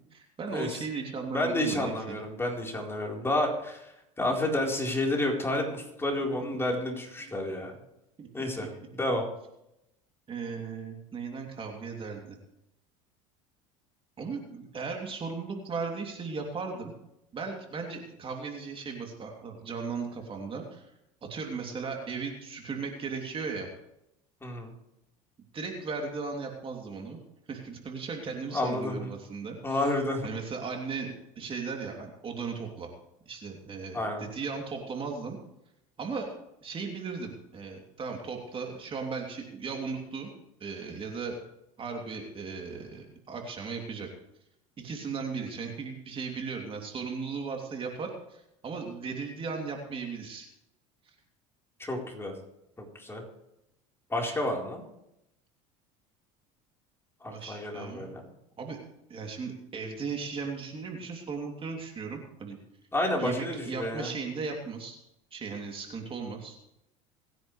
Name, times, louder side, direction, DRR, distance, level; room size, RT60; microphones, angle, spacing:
voice 1, 0.1-2.2 6.2-6.3 7.2-7.3 8.2-8.5 10.3-12.4 14.2-16.9 17.3-20.9 21.3-23.7 25.5-27.2 27.5-30.0 30.2-32.9 33.3-35.4 36.0-36.3 36.6-40.3 40.6-41.4 41.8-44.1 44.8-50.5 51.0-51.1 57.3-58.1 58.6-58.8 59.1-62.6 63.2-65.0 65.3-66.6, right 5 dB, 35° right, 1 dB, 3.1 m, -37 dB
voice 2, 1.3-7.7 8.3-9.3 24.4-24.7 28.5-29.1 29.6-30.3 33.9-34.3 51.8-52.3 52.9-53.2 54.1-54.8 57.2-58.3 62.9-64.1, left 1 dB, 15° left, 0 dB, 4.3 m, -30 dB
26.0 x 10.0 x 3.3 m, 0.84 s
supercardioid pair, 95°, 16 cm